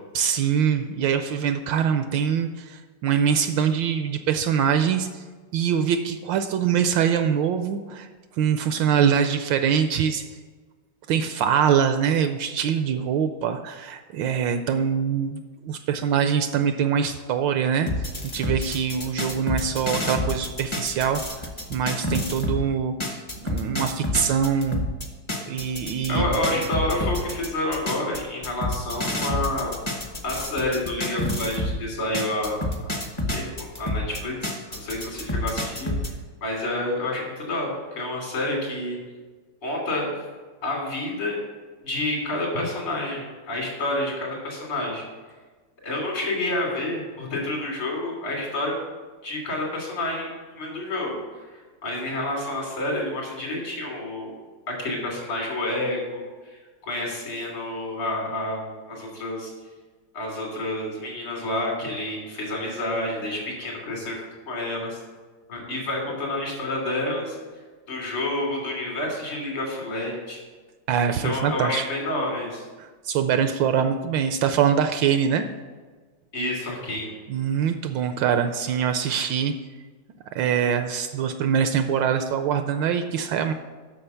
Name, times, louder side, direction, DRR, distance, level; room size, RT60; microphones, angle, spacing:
voice 1, 0.1-5.2 5.5-8.1 8.3-10.3 11.1-18.1 18.3-24.8 25.5-26.3 70.9-71.8 72.8-75.4 77.3-79.5 80.3-83.5, right 8 dB, 75° right, 8 dB, 1.1 m, -24 dB
sound 1, 17.9-22.6 23.0-31.8 32.1-36.1, left 1 dB, 30° left, 0.5 m, -29 dB
voice 2, 26.1-29.7 30.2-32.7 33.3-36.1 36.4-39.0 39.6-40.1 40.6-41.4 41.8-45.0 45.8-48.8 49.2-54.3 54.7-59.5 60.1-65.0 65.5-67.4 67.9-70.4 71.2-72.6 76.3-77.2, left 1 dB, 75° left, -3 dB, 3.9 m, -29 dB
7.8 x 6.4 x 6.9 m, 1.4 s
omnidirectional pair, 2.3 m